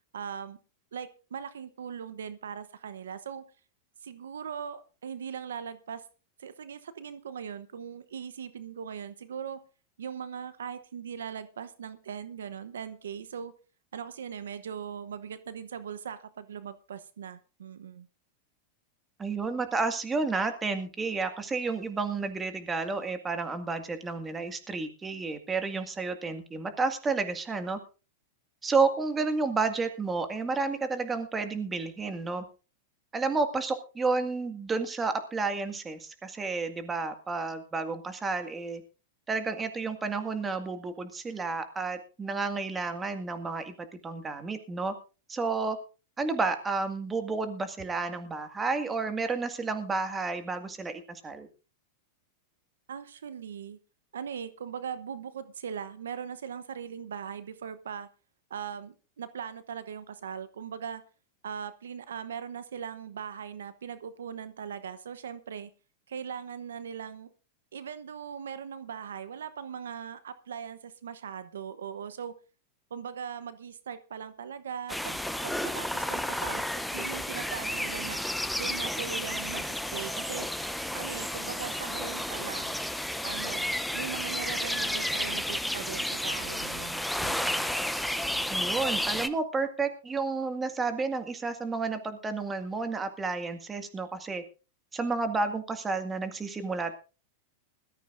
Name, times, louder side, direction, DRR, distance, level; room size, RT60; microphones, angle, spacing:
voice 1, 0.1-0.6 0.9-3.4 4.0-6.0 6.4-9.6 10.0-13.5 13.9-18.1 52.9-53.8 54.1-58.1 58.5-61.0 61.4-65.7 66.1-67.3 67.7-72.3 72.9-76.6 76.9-78.2 78.6-80.5 80.9-82.8 83.2-83.6 83.9-87.7, right 7 dB, 90° right, 13 dB, 0.9 m, -40 dB
voice 2, 19.2-27.8 28.6-32.4 33.1-38.8 39.3-43.7 44.0-44.9 45.3-45.8 46.2-51.5 88.5-94.4 94.9-96.9, right 4 dB, 15° right, 8 dB, 2.0 m, -31 dB
sound 1, 74.9-89.3, left 1 dB, ahead, 0.7 m, -32 dB
20.5 x 13.5 x 2.6 m, 0.33 s
hypercardioid pair, 120°, 0 cm